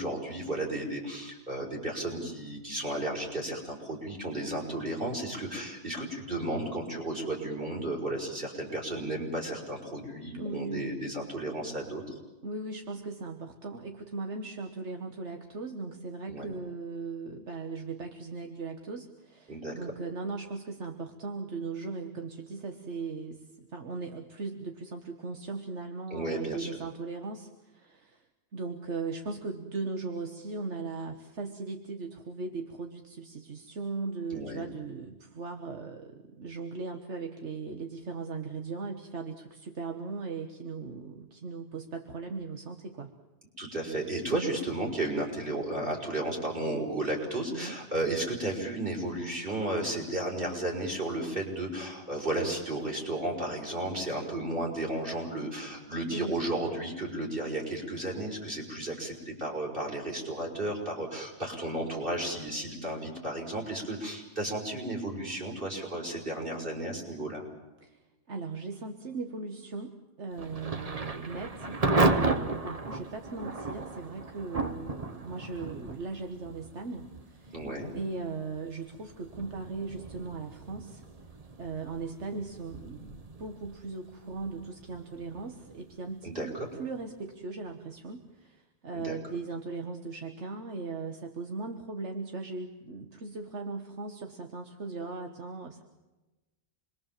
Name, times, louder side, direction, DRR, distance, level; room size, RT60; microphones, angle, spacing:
voice 1, 0.0-12.2 16.3-16.5 19.5-19.8 26.1-26.7 34.3-34.6 43.6-67.4 77.5-77.9 86.2-86.7 88.9-89.2, right 1 dB, 50° right, 0 dB, 5.5 m, -33 dB
voice 2, 10.3-11.0 12.4-28.2 28.5-43.1 44.3-44.5 47.5-47.8 56.1-56.4 67.8-68.0 68.3-77.6 77.9-81.0 81.6-95.8, right 4 dB, 80° right, 4 dB, 1.7 m, -38 dB
Thunder / Rain, 70.3-87.1, right 3 dB, 35° right, 1.1 m, -34 dB
27.5 x 22.0 x 7.5 m, 1.1 s
omnidirectional pair, 1.2 m